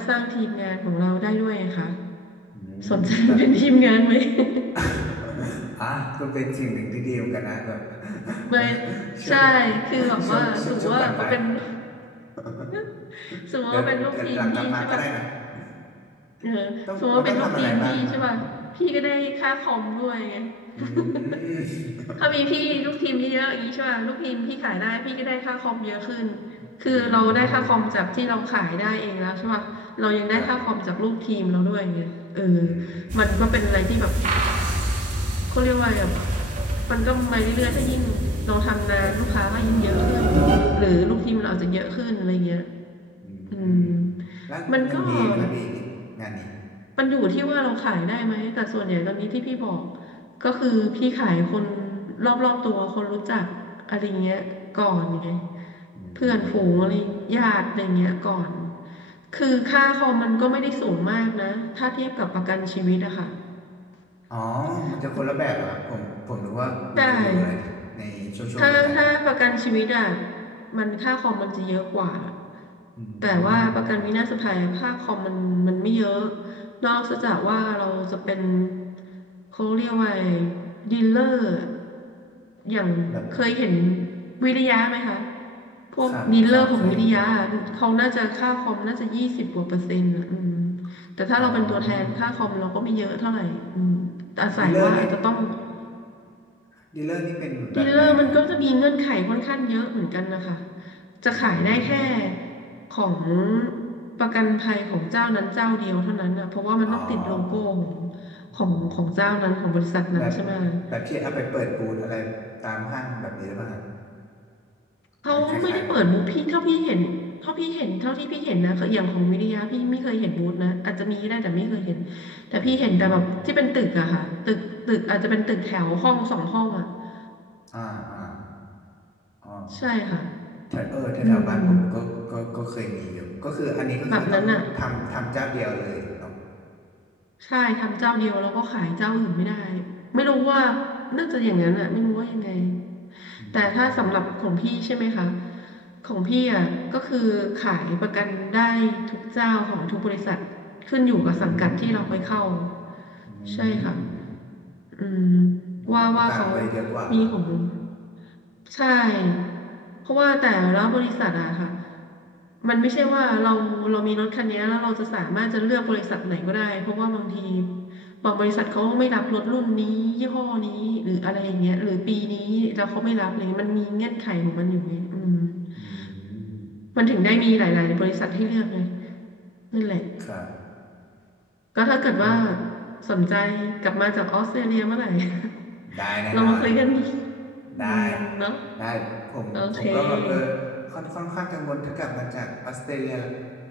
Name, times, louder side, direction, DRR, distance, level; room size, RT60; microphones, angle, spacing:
voice 1, 0.0-2.0 2.8-4.7 8.5-8.8 9.3-11.6 12.7-12.9 13.1-15.0 16.4-18.4 18.8-20.5 20.8-21.4 22.2-26.4 26.8-34.2 35.5-36.2 36.9-42.7 43.5-45.5 47.0-49.9 50.4-53.5 53.9-54.5 54.7-55.5 56.1-63.4 65.1-65.2 67.0-67.5 68.6-70.2 70.7-72.3 73.2-78.8 79.5-81.7 82.6-84.1 84.4-85.3 85.9-95.5 97.7-101.0 101.2-102.4 102.9-103.8 104.2-110.8 115.2-117.1 117.4-126.9 129.7-130.3 131.2-131.8 134.1-134.6 137.4-140.8 141.1-142.8 143.1-145.7 146.0-150.4 150.8-152.7 153.5-154.1 155.0-155.6 155.9-156.7 157.1-157.7 158.7-159.5 160.0-161.8 162.6-167.8 168.2-176.1 176.9-178.9 179.7-180.1 181.7-182.6 183.0-185.5 185.9-187.1 187.7-188.6 189.5-190.4, left 2 dB, 80° left, 5 dB, 1.8 m, -22 dB
voice 2, 2.5-3.4 4.7-9.4 10.0-11.4 12.4-12.7 13.3-13.4 13.7-15.3 15.5-15.6 16.4-16.5 16.9-18.2 20.8-22.4 22.7-22.8 26.4-26.5 26.9-27.6 30.3-30.5 32.6-33.5 40.9-41.3 43.2-44.0 44.5-45.8 46.2-46.5 55.9-56.7 64.3-67.5 67.9-69.0 73.0-73.8 83.1-83.2 86.0-86.3 86.5-87.1 91.4-92.2 94.5-95.1 96.7-98.4 101.3-102.0 106.8-107.4 108.6-109.1 110.1-110.3 110.6-112.3 112.6-113.8 115.3-116.0 122.6-123.2 127.7-128.4 129.4-129.7 130.7-136.3 143.4-143.9 151.1-152.2 153.3-154.2 155.8-157.2 175.8-176.8 180.2-180.5 182.2-182.4 185.9-186.7 187.7-188.2 188.8-189.0 189.3-190.6 190.9-193.2, equal, 20° left, -3 dB, 4.3 m, -30 dB
sound 1, 33.1-40.6, right 1 dB, 45° right, 3.6 m, -24 dB
28.0 x 18.0 x 6.3 m, 2.4 s
head